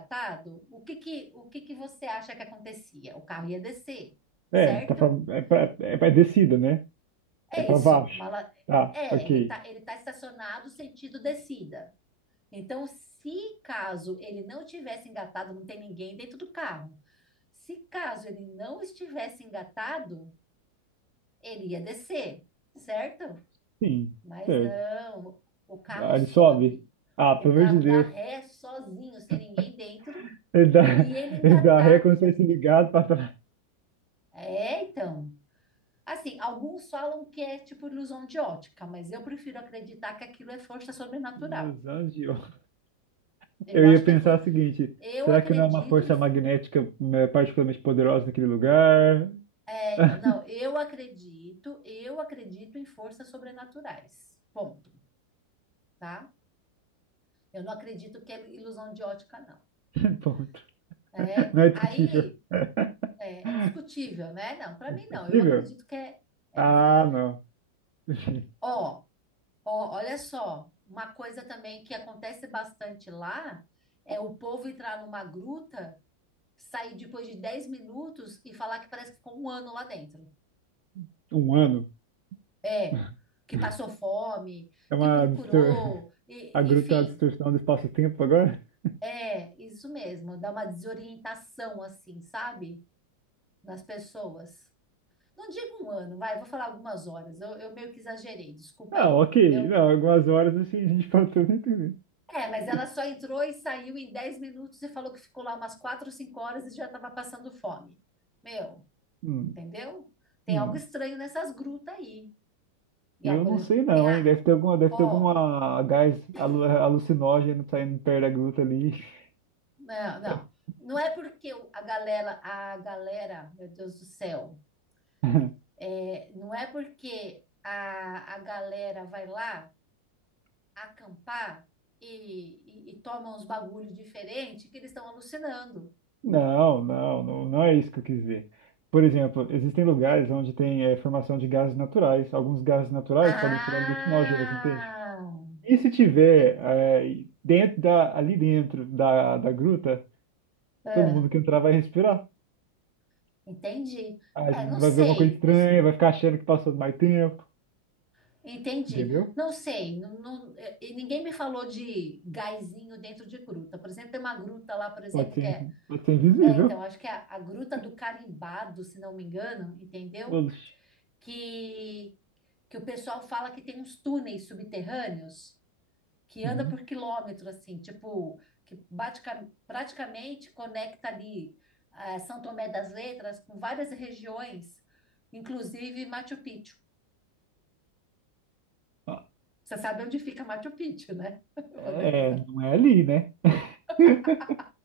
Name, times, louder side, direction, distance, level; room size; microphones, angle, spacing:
voice 1, 0.0-4.1 4.7-5.1 7.5-8.4 8.9-11.9 12.5-12.9 13.2-16.9 17.7-20.3 21.4-22.4 22.7-23.4 24.2-25.3 25.7-26.8 27.4-30.3 30.9-32.2 34.3-35.3 36.1-41.7 43.7-44.4 45.0-46.2 49.7-54.0 54.5-54.8 56.0-56.3 57.5-59.5 61.1-61.5 61.7-62.3 63.2-66.1 66.5-66.7 68.6-69.0 69.7-73.6 74.1-75.9 76.7-80.3 82.6-83.0 83.5-84.7 85.0-87.2 89.0-92.8 93.6-94.5 95.4-99.7 102.3-107.9 108.4-108.8 109.6-110.1 110.5-112.3 113.2-113.7 113.9-114.2 114.9-115.3 116.3-116.7 119.8-120.4 120.8-124.6 125.8-127.4 127.6-129.7 130.8-131.6 132.0-135.9 143.2-145.6 146.4-146.5 150.8-151.2 153.5-154.2 154.5-155.6 158.4-165.6 166.4-170.4 171.2-172.1 172.7-175.5 176.3-178.4 178.7-181.5 181.9-184.7 185.3-186.7 189.7-192.4 194.4-194.7, equal, ahead, 2.9 m, -37 dB
voice 2, 4.5-6.8 7.7-8.2 8.7-9.5 23.8-24.1 24.5-24.7 26.0-26.7 27.2-28.1 29.3-29.7 30.5-31.1 31.4-33.3 41.6-42.5 43.7-44.9 45.3-49.4 50.0-50.3 59.9-60.5 61.2-62.2 62.5-62.9 63.4-63.7 64.9-65.6 66.6-67.4 68.1-68.4 81.0-81.1 81.3-81.9 82.9-83.0 83.5-83.7 84.9-85.9 86.5-88.6 98.9-102.0 109.2-109.5 110.5-110.7 113.2-119.2 125.2-125.5 136.2-138.4 138.9-144.8 145.7-150.0 151.0-152.2 154.4-157.3 159.0-159.3 165.1-166.7 170.3-170.5 176.6-176.7 189.1-189.2 191.8-194.4, right 9 dB, 70° right, 0.7 m, -22 dB
14.5 x 8.1 x 2.2 m
omnidirectional pair, 2.0 m